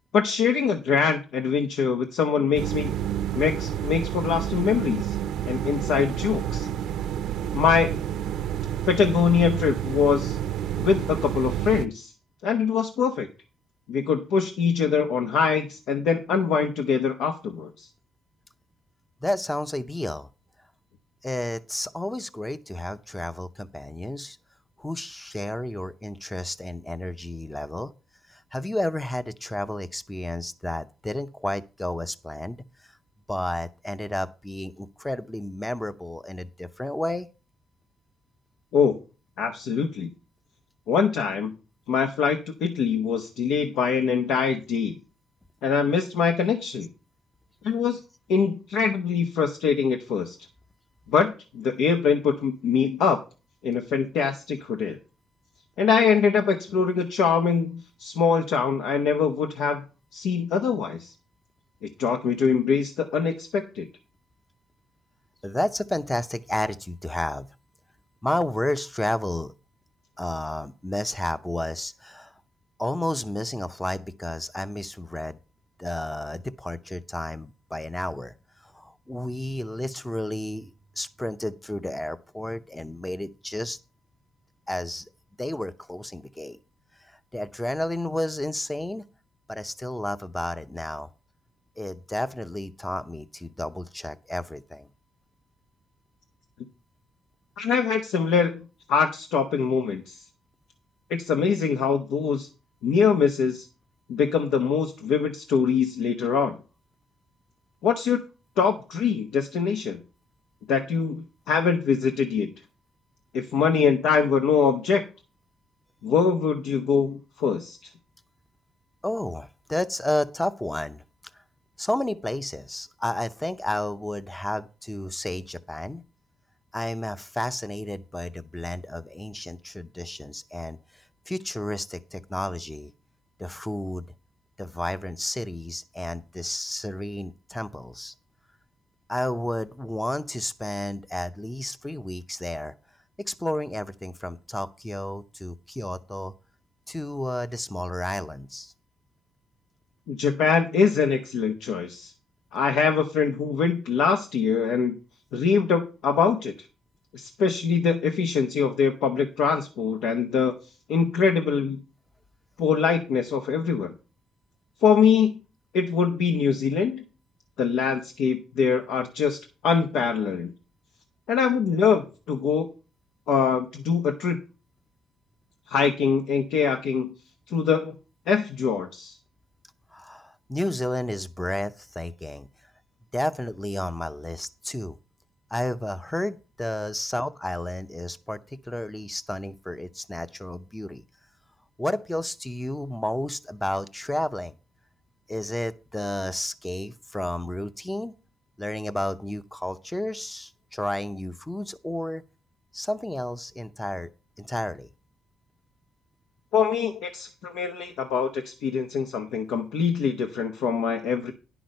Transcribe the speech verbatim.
But sharing a grand adventure with someone makes me makes makes for lasting memories and inside jokes. My Patagonia trip was with a couple of friends, and it was perfect. We could push each other on hikes and then unwind together afterwards. That sounds ideal. It's always great to have travel companions who share your interest and energy level. Have you ever had a travel experience that didn't quite go as planned, but ended up being incredibly memorable in a different way? Oh, absolutely. One time, my flight to Italy was delayed by an entire day, and I missed my connection. It was incredibly frustrating at first, but the airplane put m- me up in a fantastic hotel, and I ended up exploring a charming small town I never would have seen otherwise. It taught me to embrace the unexpected. That's a fantastic attitude to have. My worst travel uh, mishap was almost missing a flight because I misread the departure time by an hour. We literally sprinted through the airport and made it just as they were closing the gate. The adrenaline was insane, but I still laugh about it now. It definitely taught me to double check everything. I have had similar heart stopping moments. It's amazing how those near misses become the most vivid stories later on. What's your top dream destination that you haven't visited yet? If money and time were no object, where would you go first? Oh, that's a tough one. So many places. I, I think I would have to say Japan. I'm uh, fascinated by the blend of ancient traditions and futuristic technology, the food, the vibrant cities, and the serene temples. I would want to spend at least three weeks there, exploring everything from Tokyo to Kyoto to uh, the smaller islands. Japan is an excellent choice. I have a friend who went last year and raved ab- about it, especially the efficiency of their public transport and the incredible politeness of everyone. For me, it would be New Zealand. The landscape there are just unparalleled, and I would love to go uh, to do a trip hiking and kayaking through the F fjords. New Zealand is breathtaking, definitely on my list too. I've uh, heard the South Island is particularly stunning for its natural beauty. What appeals to you most about traveling? Is it the escape from routine, learning about new cultures, trying new foods, or something else entire, entirely? For me, it's primarily about experiencing something completely different from my every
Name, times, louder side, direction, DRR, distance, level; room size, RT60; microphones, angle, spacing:
voice 1, 0.1-2.9 3.3-5.2 5.5-6.7 7.5-8.0 8.9-10.4 10.8-12.1 12.4-13.3 13.9-17.9 38.7-39.0 39.4-40.1 40.9-41.5 41.9-44.9 45.6-46.9 47.6-48.0 48.3-50.4 51.1-53.2 53.6-55.0 55.8-59.8 60.1-61.1 61.8-63.9 97.6-98.6 98.9-100.2 101.1-102.5 102.8-103.7 104.1-106.6 107.8-108.2 108.6-110.0 110.7-112.5 113.3-115.1 116.0-117.8 150.1-152.1 152.5-155.0 155.3-156.5 157.1-160.5 160.9-161.8 162.6-163.9 164.8-165.4 165.7-167.0 167.6-170.5 171.3-172.7 173.3-174.4 175.7-177.1 177.5-178.0 178.3-179.1 206.5-211.3, left 6 dB, 85° left, 5 dB, 0.9 m, -23 dB
sound 1, 2.5-11.9, right 10 dB, 80° right, 0.7 m, -29 dB
voice 2, 19.2-20.3 21.2-24.4 24.8-27.9 28.3-32.9 33.3-37.3 65.4-67.5 68.2-69.5 70.2-72.3 72.8-75.4 75.8-78.3 78.6-83.8 84.7-85.1 85.4-86.6 87.0-89.0 89.5-91.1 91.8-94.9 119.0-121.0 121.3-121.4 121.8-126.0 126.7-132.9 133.4-134.1 134.6-138.1 139.1-142.7 143.3-146.3 146.9-148.7 179.9-182.5 183.1-185.0 185.5-191.0 191.8-194.5 195.3-198.1 198.6-202.2 202.7-204.1 204.4-204.9, left 1 dB, 10° left, 12 dB, 0.6 m, -31 dB
10.0 x 6.0 x 5.2 m, 0.33 s
cardioid pair, 90°, 0 cm